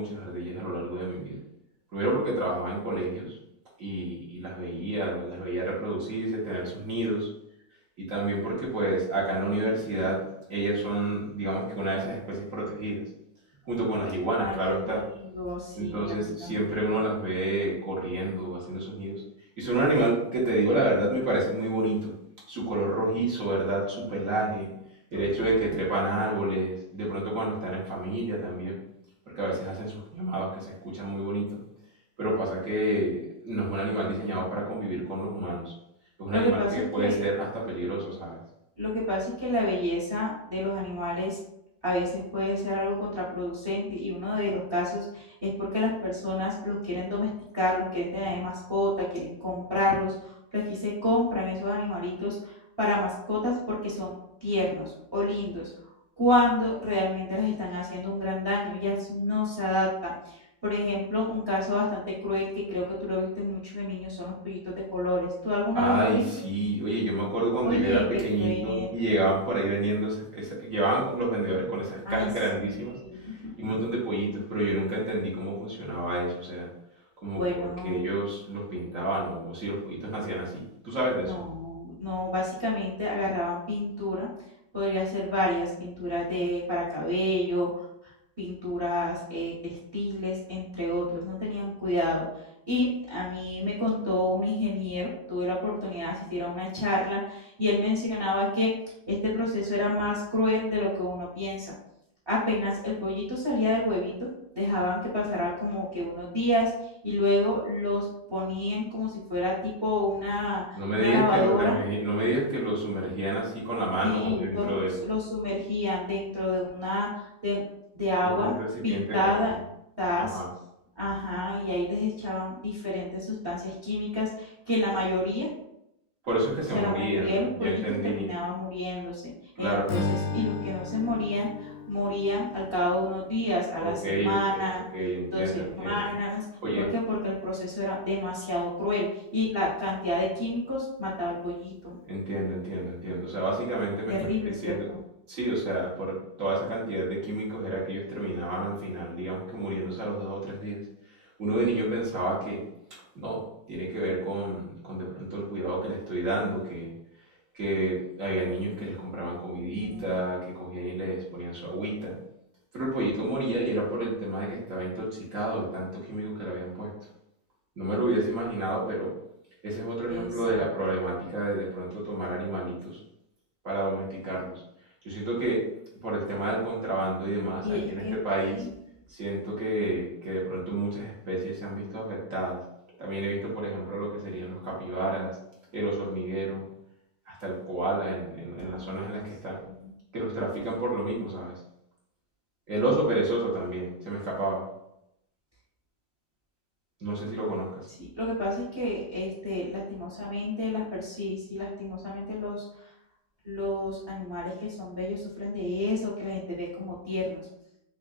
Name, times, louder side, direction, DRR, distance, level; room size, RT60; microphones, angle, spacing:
voice 1, 0.0-1.4 1.9-3.3 3.8-7.3 8.0-10.2 10.5-13.0 13.6-15.0 15.7-19.2 19.6-22.1 22.5-24.7 25.1-28.8 29.3-31.6 32.2-35.7 36.2-38.4 65.7-76.7 77.2-81.3 110.7-115.0 118.2-119.2 119.4-119.6 120.2-120.5 126.2-128.3 129.6-130.0 133.8-136.1 136.6-136.9 142.0-144.2 144.6-144.9 145.3-150.8 151.4-152.6 153.1-153.4 153.7-156.9 157.5-162.1 162.7-166.9 167.8-169.1 169.6-173.0 173.6-174.5 175.0-175.6 176.0-178.6 179.1-182.6 183.0-185.3 185.7-186.6 187.3-189.6 190.1-191.5 192.7-194.6 197.0-197.8, right 1 dB, 50° right, -5 dB, 1.6 m, -29 dB
voice 2, 14.4-15.0 15.3-16.9 25.1-25.7 36.3-37.2 38.8-41.4 41.8-54.1 54.4-55.7 56.2-66.4 67.5-69.0 72.0-72.3 72.6-73.5 77.3-77.9 81.2-84.3 84.7-87.8 88.4-98.7 99.1-101.7 102.3-104.3 104.5-106.7 107.0-111.7 114.0-117.6 117.9-118.6 118.8-119.5 120.0-120.3 121.0-125.5 126.7-134.8 135.3-136.4 136.8-139.1 139.3-142.0 144.1-145.0 159.5-160.3 170.1-170.6 177.6-178.1 178.4-178.7 188.6-189.0 189.6-189.9 198.1-202.6 203.4-207.5, left 1 dB, 20° right, -7 dB, 0.8 m, -29 dB
Strum, 129.8-134.3, left 3 dB, 70° left, 1.1 m, -35 dB
5.9 x 2.5 x 2.4 m, 0.80 s
omnidirectional pair, 2.0 m